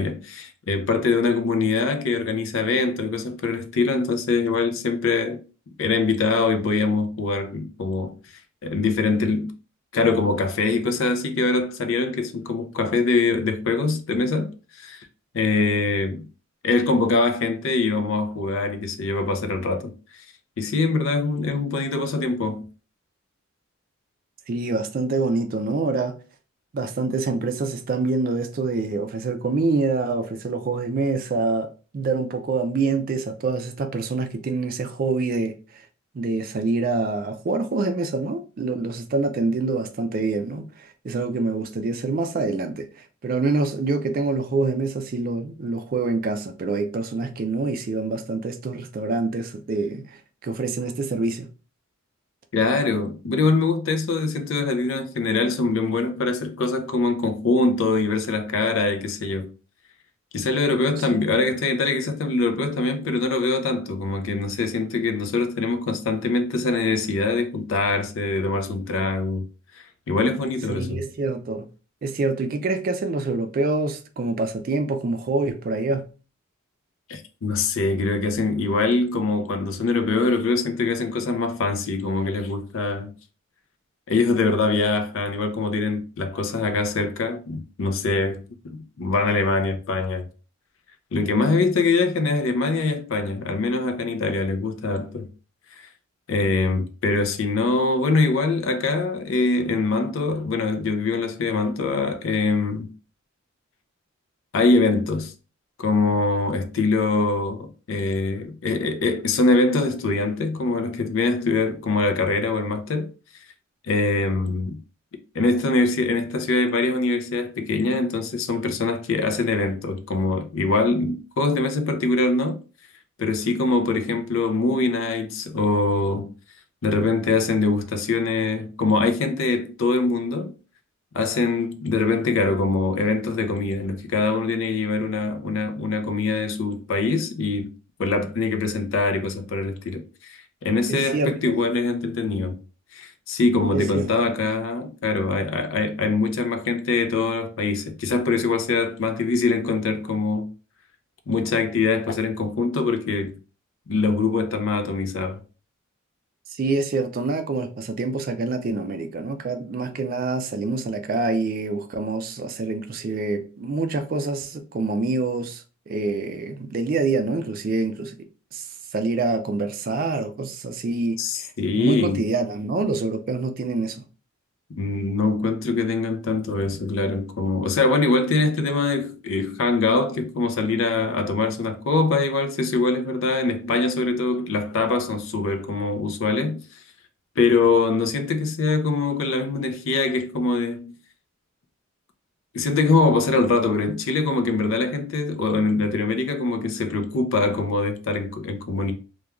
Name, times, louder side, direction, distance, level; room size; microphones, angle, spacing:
voice 1, 0.0-5.4 5.8-8.1 8.6-9.5 9.9-14.5 14.8-15.1 15.3-16.2 16.6-19.9 20.6-22.6 52.5-59.5 60.3-69.5 70.1-71.0 77.1-83.1 84.1-90.3 91.1-95.3 95.8-95.9 96.3-102.9 104.5-105.3 105.8-113.1 113.9-114.8 115.3-122.6 123.2-126.3 126.8-130.5 131.1-137.7 138.0-142.6 142.9-150.5 151.3-153.4 153.9-155.4 171.2-172.3 174.8-186.6 187.4-191.0 192.5-198.9, left 3 dB, 65° left, 0.4 m, -23 dB
voice 2, 24.5-26.2 26.7-35.6 36.1-51.5 61.0-61.3 70.7-71.7 72.0-76.1 140.9-141.6 143.7-144.1 156.5-168.2 168.5-168.7 168.9-174.0, right 3 dB, 40° right, 0.3 m, -26 dB
2.3 x 2.2 x 2.9 m
head